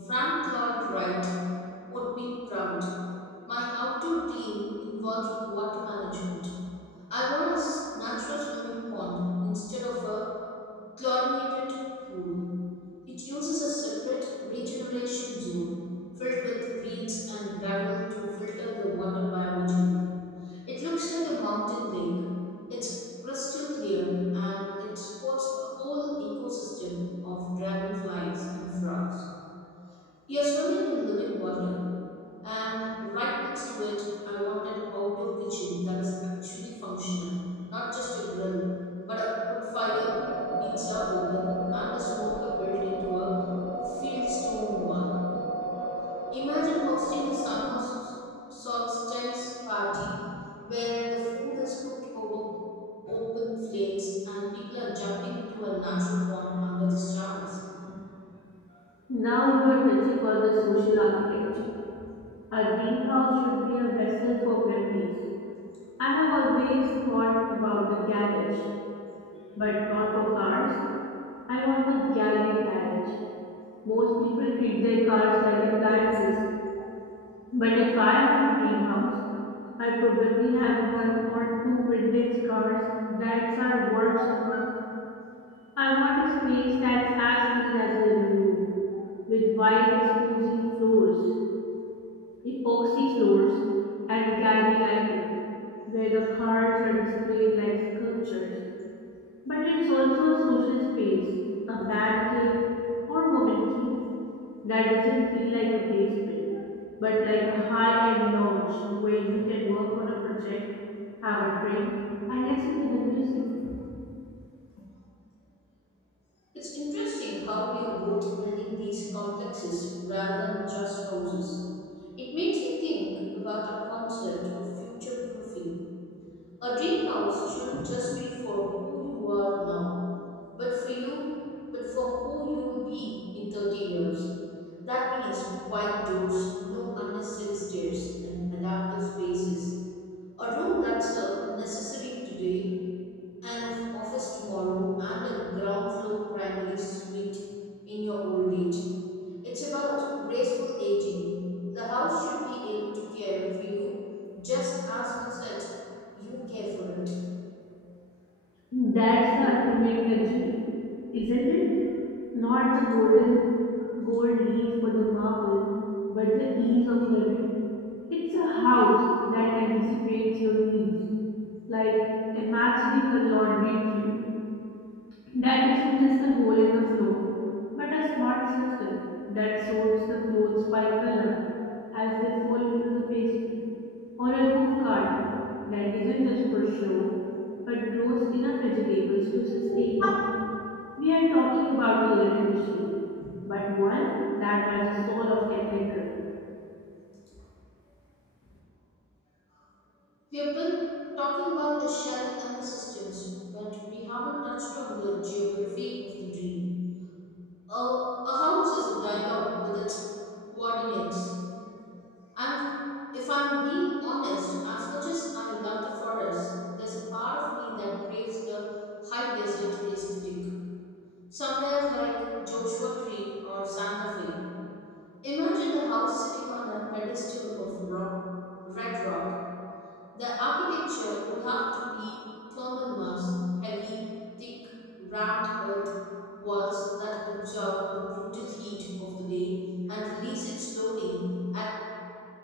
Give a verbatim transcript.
Frank Lloyd Wright would be proud. My outdoor team involved water management. I want a s- natural swimming pond instead of a chlorinated pool. It uses a separate regeneration zone filled with reeds and gravel to filter the water biologically. It looks like a mountain lake. It's crystal clear and it supports a whole ecosystem of dragonflies and frogs. You're swimming in living water, and right next to it, I want an outdoor kitchen that is actually functional, not just a grill, but a wood fire pizza oven and a smoker built into a fieldstone one. Imagine hosting a summer s- solstice party where the food is cooked over open flames and people are jumping into a natural pond under the stars. Now you are reaching for the social architecture. A greenhouse should be a vessel for memories. I have always thought about a garage, but not for cars. I want a gallery garage. Most people treat their cars like appliances, but if I had a greenhouse, I'd probably have one or two vintage cars that are works of art. I want a space that's as clean as a living room, with white exposing floors, epoxy floors, and gallery lighting, where the cars are displayed like sculptures. But it's also a social space, a man cave or woman cave, that doesn't feel like a basement, but like a high end lounge where you can work on a project, have a drink, and listen to the music. It's interesting how we are both building these complexes rather than just houses. It makes me think about a concept of future proofing. A dream house shouldn't just be for who you are now, but for you, but for who you will be in thirty years. That means quiet doors, no unnecessary stairs, and adaptive spaces. A room that's a necessary today, an of- office tomorrow, and a ground floor primary suite in your old age. It's about graceful aging. The house should be able to care for you just as much as you care for it. That's the ultimate luxury, isn't it? Not the golden gold leaf or the marble, but the ease of living. It's a house that anticipates your needs, like imagining a laundry queue that isn't just a hole in the floor, but a smart system that sorts the clothes by color as they fall into the basement, or a roof garden that isn't just for show but grows enough vegetables to sustain you. We are talking about a living machine, but one that has a soul of cathedral. We have been talking about the shell and the systems, but we haven't touched on the geography of the dream. A, a house is a dialogue with its coordinates. And if I'm being honest, as much as I love the forest, there's a part of me that craves a high desert aesthetic. Somewhere like Joshua Tree or Santa Fe. Imagine the house sitting on a pedestal of rock, red rock. The architecture would have to be thermal mass, heavy, thick, rammed earth walls that absorb the brutal heat of the day and release it slowly at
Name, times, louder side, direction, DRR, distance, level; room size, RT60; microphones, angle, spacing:
voice 1, 0.0-1.4 1.9-2.9 3.5-6.5 7.1-10.3 11.0-11.8 12.1-12.5 13.1-15.8 16.2-22.2 22.7-29.2 30.3-31.8 32.4-38.7 39.1-40.2 40.6-43.4 43.9-45.3 45.8-46.0 46.3-48.1 48.5-50.2 50.6-52.5 53.1-57.8 58.7-58.8 69.3-69.4 76.9-77.0 84.2-84.3 101.8-101.9 106.5-106.6 112.4-112.5 116.5-121.6 122.2-125.7 126.6-130.0 130.6-131.4 131.7-134.3 134.8-139.7 140.4-142.7 143.4-147.4 147.9-148.9 149.4-153.9 154.4-155.7 156.2-157.2 159.3-159.5 181.6-181.7 189.7-189.8 193.2-193.3 200.3-200.9 201.2-206.7 207.7-210.1 210.5-211.3 212.3-212.7 213.1-218.7 219.0-220.5 221.3-224.4 225.2-228.2 228.7-229.3 230.1-232.2 232.5-234.1 234.4-234.6 235.0-235.9 236.4-241.6, left 1 dB, 30° left, -6 dB, 0.5 m, -31 dB
sound 1, 39.8-47.6, right 1 dB, 40° right, 0.3 m, -32 dB
voice 2, 59.1-61.7 62.5-65.1 66.0-68.6 69.6-70.7 71.5-73.0 73.8-76.4 77.5-79.1 79.8-82.8 83.1-84.7 85.8-88.6 89.3-91.2 92.4-93.6 94.1-95.3 95.9-98.5 99.5-101.2 101.7-102.6 103.1-104.0 104.6-106.4 107.0-110.6 111.2-111.9 112.3-113.4 158.7-160.6 161.1-161.7 162.3-163.4 164.0-165.6 166.1-167.4 168.1-170.9 171.7-172.0 172.3-174.2 175.3-177.2 177.8-179.0 179.3-181.3 181.9-183.6 184.2-185.3 185.7-187.1 187.7-190.1 191.0-192.9 193.5-196.1, left 1 dB, 90° left, -5 dB, 0.4 m, -24 dB
2.8 x 2.5 x 3.5 m, 2.6 s
head